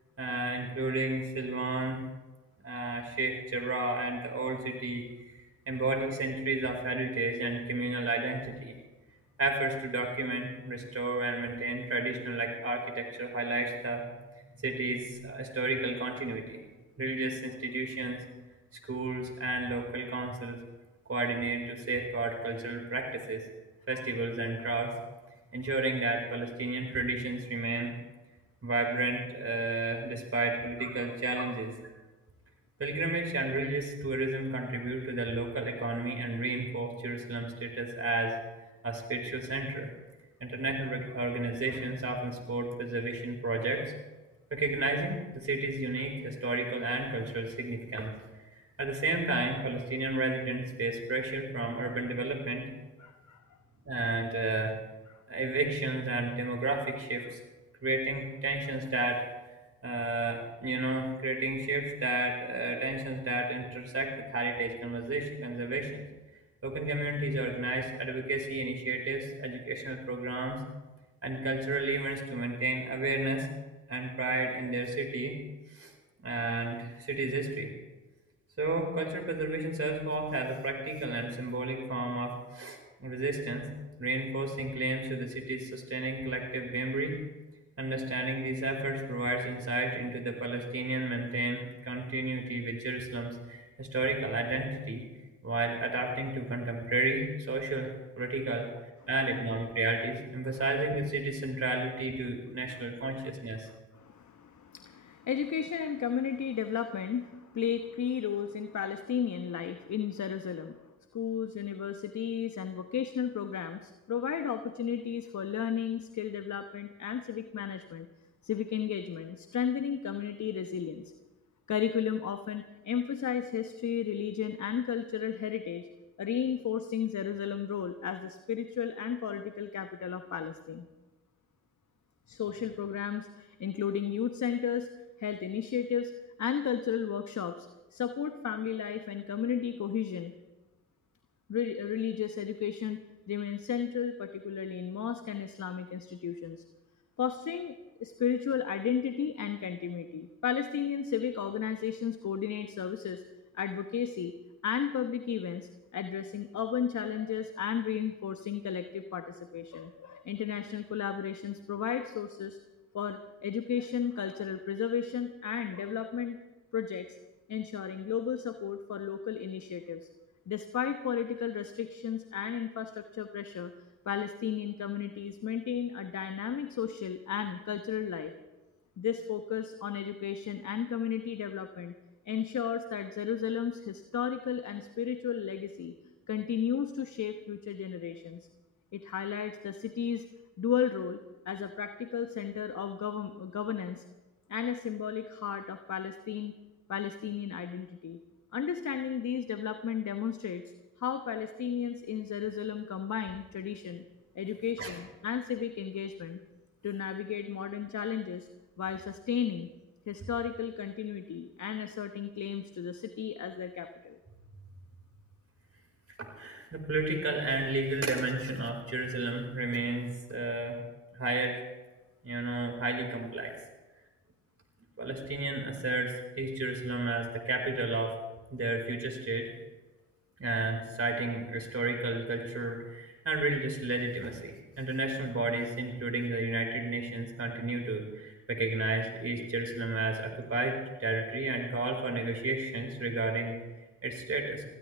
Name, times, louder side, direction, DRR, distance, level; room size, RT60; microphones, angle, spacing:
voice 1, 0.2-2.0 2.6-5.3 5.7-8.8 9.4-14.2 14.5-16.6 17.0-18.2 18.9-20.6 21.1-23.4 23.9-25.0 25.5-27.9 28.6-31.7 32.8-38.4 38.8-39.9 40.4-43.9 44.5-48.1 48.8-52.7 53.8-54.7 55.3-57.4 57.8-59.2 59.8-66.0 66.6-70.6 71.2-73.5 73.9-75.4 75.7-75.9 76.2-77.7 78.6-83.7 84.0-87.2 87.8-95.0 95.4-97.9 98.2-103.7 204.8-204.9 216.4-220.8 221.1-221.6 222.2-223.5 225.0-228.1 228.5-229.5 230.4-243.6 244.0-244.6, right 2 dB, 40° right, 3 dB, 5.0 m, -32 dB
voice 2, 53.0-53.4 103.0-103.1 103.9-110.8 111.1-118.1 118.4-121.0 121.7-125.9 126.2-130.9 132.3-134.9 135.2-136.1 136.4-140.3 141.5-143.0 143.3-146.6 147.2-147.7 148.0-153.2 153.5-154.3 154.6-162.6 162.9-166.4 166.7-167.2 167.5-170.1 170.5-173.7 174.1-178.3 179.0-181.9 182.3-185.9 186.3-188.5 188.9-190.2 190.6-191.2 191.4-194.0 194.5-196.5 196.9-198.2 198.5-200.6 201.0-204.0 204.3-206.4 206.8-208.5 208.8-209.7 210.1-214.2, left 8 dB, 50° left, 9 dB, 1.1 m, -34 dB
25.5 x 16.0 x 3.5 m, 1.2 s
hypercardioid pair, 50°, 38 cm